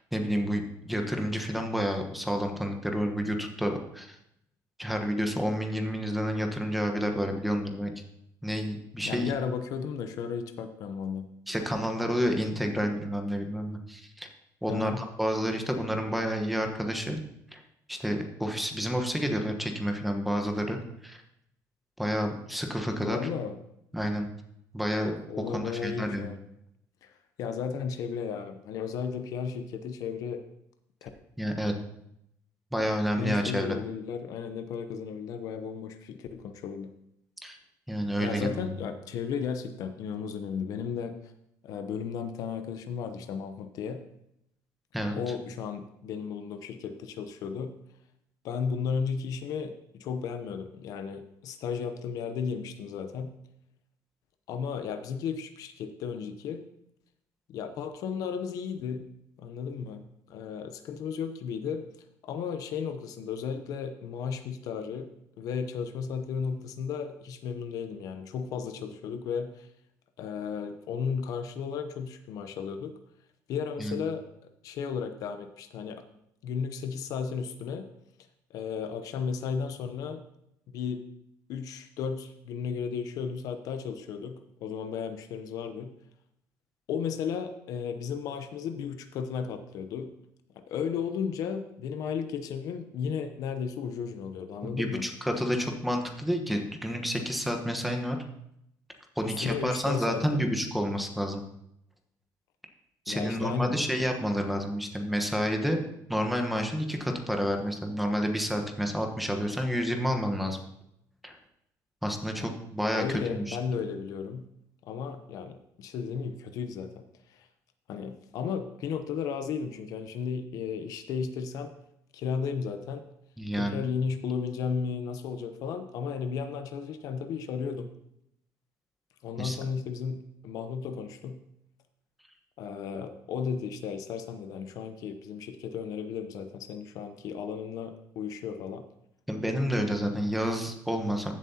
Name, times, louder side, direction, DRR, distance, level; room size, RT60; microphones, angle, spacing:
voice 1, 0.1-4.2 4.8-7.9 8.4-9.3 11.5-14.3 14.6-17.2 17.5-17.6 17.9-21.2 22.0-23.2 23.9-24.3 24.7-26.3 31.4-31.7 32.7-33.8 37.4-37.6 37.9-38.8 44.9-45.3 73.8-74.0 94.6-98.2 99.2-101.4 103.1-105.8 106.1-110.6 111.2-111.4 112.0-113.6 123.4-123.8 129.4-129.6 139.3-141.3, equal, ahead, 4 dB, 1.1 m, -30 dB
voice 2, 9.0-11.3 14.7-15.0 23.0-23.6 25.3-26.4 27.0-30.4 31.0-31.1 33.2-36.9 38.2-41.1 41.6-44.0 45.0-47.7 48.4-53.3 54.5-56.6 57.5-59.0 59.4-60.0 60.3-61.9 62.2-65.1 65.4-69.7 70.2-72.9 73.5-74.2 74.6-76.0 76.4-77.9 78.5-80.2 80.7-81.0 81.5-85.9 86.9-90.1 90.6-95.1 99.2-100.5 103.1-103.8 112.3-112.5 112.9-114.5 114.8-117.0 117.3-117.5 117.9-121.7 122.1-123.0 123.6-127.9 129.2-131.4 132.6-138.8, left 6 dB, 65° left, 9 dB, 0.8 m, -34 dB
15.0 x 7.4 x 2.8 m, 0.78 s
cardioid pair, 135°, 7 cm